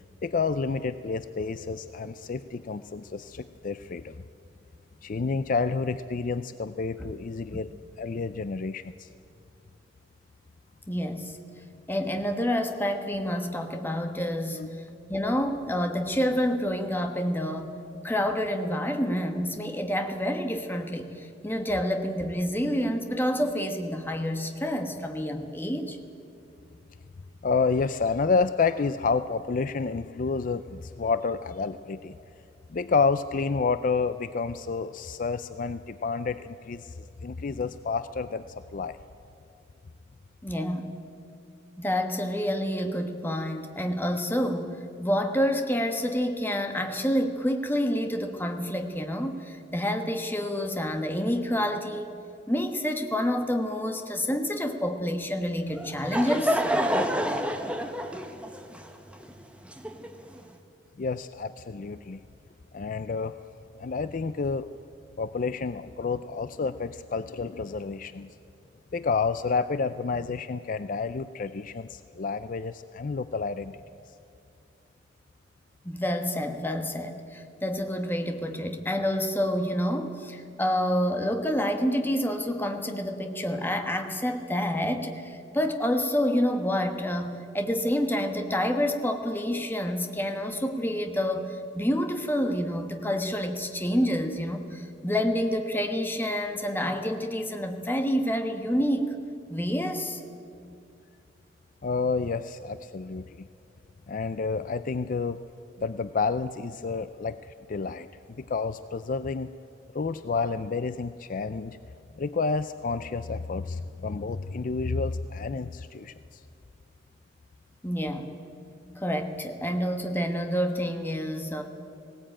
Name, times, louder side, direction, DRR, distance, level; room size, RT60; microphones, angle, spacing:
voice 1, 0.2-4.2 5.0-7.7 8.0-9.1 14.5-14.7 27.4-32.2 32.7-38.4 38.7-39.0 61.0-62.2 62.7-63.3 63.8-64.7 65.2-68.3 68.9-73.7 101.8-103.5 104.1-105.4 105.8-108.1 108.4-109.5 109.9-111.8 112.2-116.4, left 4 dB, 45° left, 12 dB, 0.4 m, -29 dB
voice 2, 10.9-11.4 11.9-14.7 15.1-17.8 18.0-26.0 40.4-40.9 41.8-52.1 52.5-56.6 75.8-99.2 99.5-100.2 117.8-118.3 119.0-121.6, equal, 10° left, 5 dB, 1.4 m, -28 dB
Laughter / Crowd, 55.7-60.4, equal, 5° right, 1.2 m, -28 dB
19.0 x 17.5 x 8.9 m, 2.5 s
head